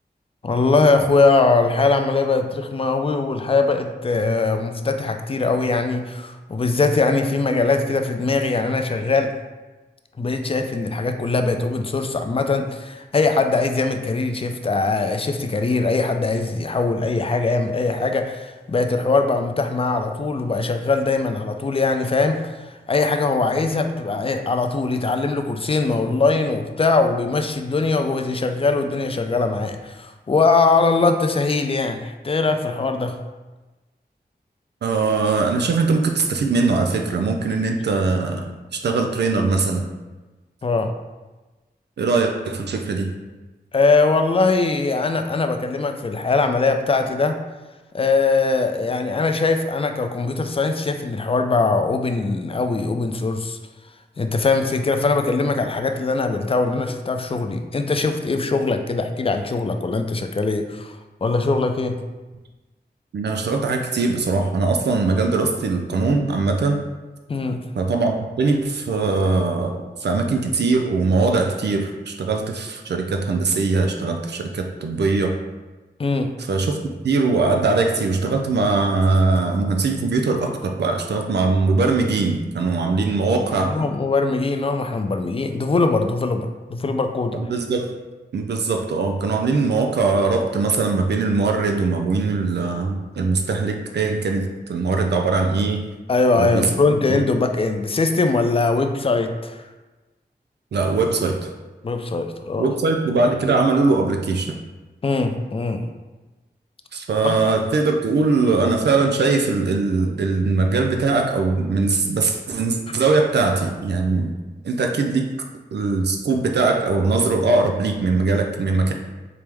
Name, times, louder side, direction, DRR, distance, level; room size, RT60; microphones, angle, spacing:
voice 1, 0.4-9.4 10.2-33.2 40.6-40.9 43.7-47.4 47.9-53.6 54.2-62.0 67.3-67.6 76.0-76.3 83.6-87.4 96.1-99.6 101.8-102.7 105.0-105.8 107.2-107.4, left 3 dB, 30° left, 6 dB, 0.4 m, -21 dB
voice 2, 34.8-39.8 42.0-43.1 63.1-66.8 67.8-75.4 76.5-83.8 87.3-87.9 88.3-95.9 96.4-96.7 97.1-97.3 100.7-101.5 102.6-104.6 106.9-114.3 114.6-115.3 115.7-118.9, right 3 dB, 75° right, 3 dB, 0.4 m, -21 dB
4.6 x 2.0 x 3.4 m, 1.2 s
cardioid pair, 50°, 18 cm